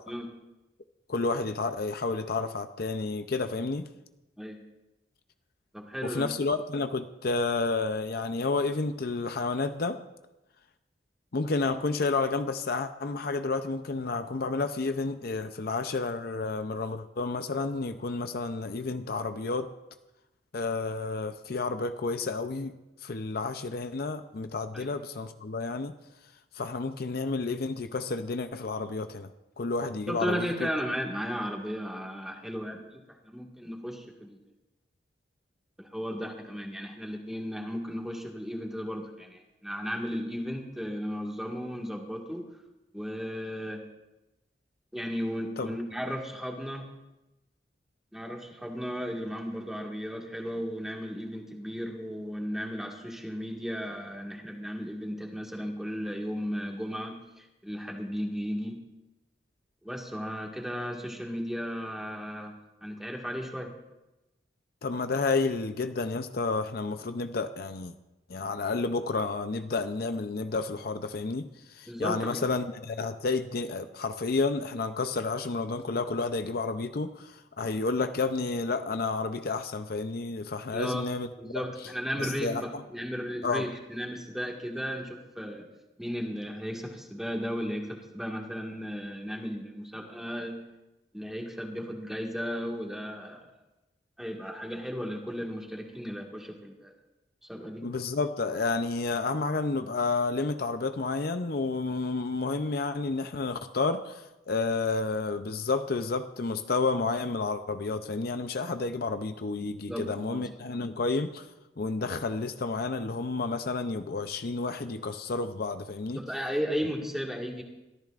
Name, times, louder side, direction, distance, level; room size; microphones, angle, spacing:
voice 1, 1.1-3.9 6.0-10.0 11.3-19.7 20.5-25.9 26.5-29.3 29.6-30.7 45.6-45.7 64.8-67.9 68.3-81.3 81.5-81.6 82.2-82.8 83.4-83.7 97.8-111.5 111.8-116.2, left 3 dB, 60° left, 0.6 m, -30 dB
voice 2, 5.7-6.3 24.7-24.9 30.1-32.9 33.2-34.4 35.8-42.5 42.9-43.8 44.9-46.9 48.1-58.8 59.8-62.5 62.8-63.7 71.9-72.4 80.7-81.0 81.4-85.7 86.0-90.6 91.1-93.5 94.2-96.9 97.4-97.9 109.9-110.5 116.1-117.6, equal, 5° right, 1.8 m, -35 dB
23.5 x 14.0 x 2.5 m
head